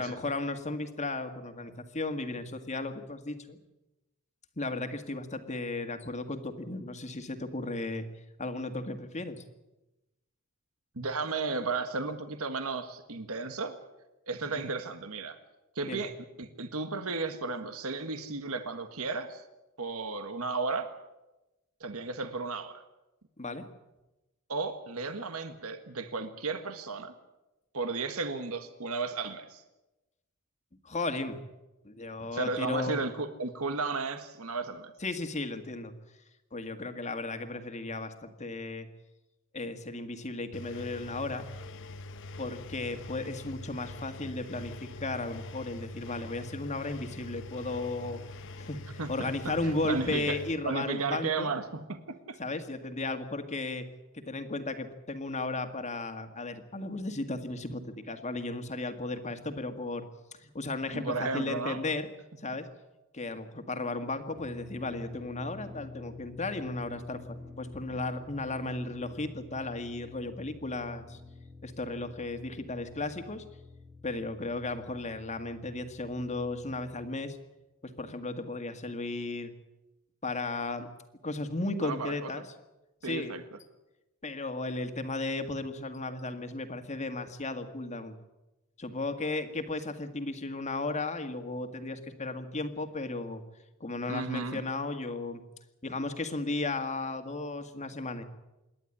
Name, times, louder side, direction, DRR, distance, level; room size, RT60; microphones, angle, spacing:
voice 1, 0.0-3.6 4.6-8.1 8.4-9.4 14.5-14.7 15.8-16.0 23.4-23.7 30.8-31.4 31.8-33.0 35.0-35.9 36.5-38.9 39.5-41.5 42.4-48.2 48.6-51.5 52.4-53.9 54.1-60.1 60.3-62.1 62.4-62.7 63.1-71.2 71.6-73.4 74.0-77.4 77.8-79.5 80.2-80.9 81.2-82.5 83.0-83.3 84.2-88.2 88.8-93.4 93.8-95.4 95.8-98.2, left 2 dB, 30° left, 7 dB, 1.9 m, -35 dB
voice 2, 10.9-13.8 14.3-15.4 15.7-16.1 16.4-19.4 19.8-20.9 21.8-22.8 24.5-27.1 27.7-29.6 32.3-34.9 49.0-49.3 49.6-52.4 60.9-61.8 81.8-82.3 83.0-83.4 94.1-94.6, right 3 dB, 70° right, 9 dB, 1.6 m, -34 dB
Engine, 40.5-50.5, left 2 dB, 60° left, 1.0 m, -44 dB
sound 1, 64.3-77.1, left 3 dB, 25° right, 3.7 m, -48 dB
27.0 x 11.5 x 10.0 m, 1.0 s
head